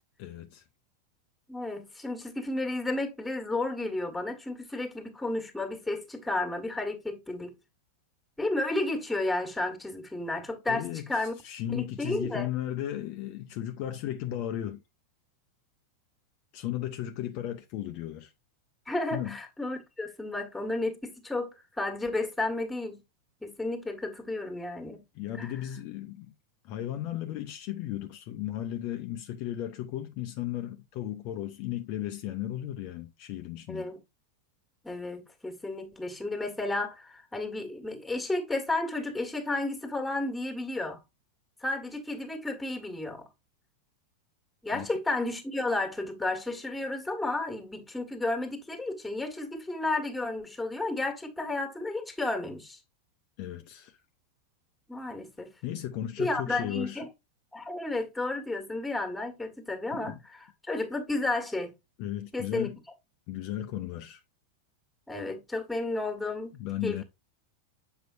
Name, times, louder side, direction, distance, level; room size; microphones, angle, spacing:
voice 1, 0.2-0.6 10.7-14.8 16.5-18.3 19.1-19.4 25.2-26.3 26.6-33.9 44.7-44.9 53.4-54.0 55.6-57.0 59.9-60.2 62.0-62.8 63.3-64.2 66.5-67.0, left 12 dB, 45° left, 0.7 m, -35 dB
voice 2, 1.5-7.6 8.4-11.3 11.7-12.5 18.9-21.5 21.8-23.0 23.4-25.0 25.3-25.5 33.7-34.0 34.8-41.0 41.6-43.2 44.6-52.8 54.9-55.5 56.2-57.1 57.5-61.7 62.3-62.7 65.1-66.6 66.8-67.0, left 2 dB, 5° left, 1.8 m, -32 dB
7.7 x 5.6 x 2.5 m
figure-of-eight pair, 90°, 0 cm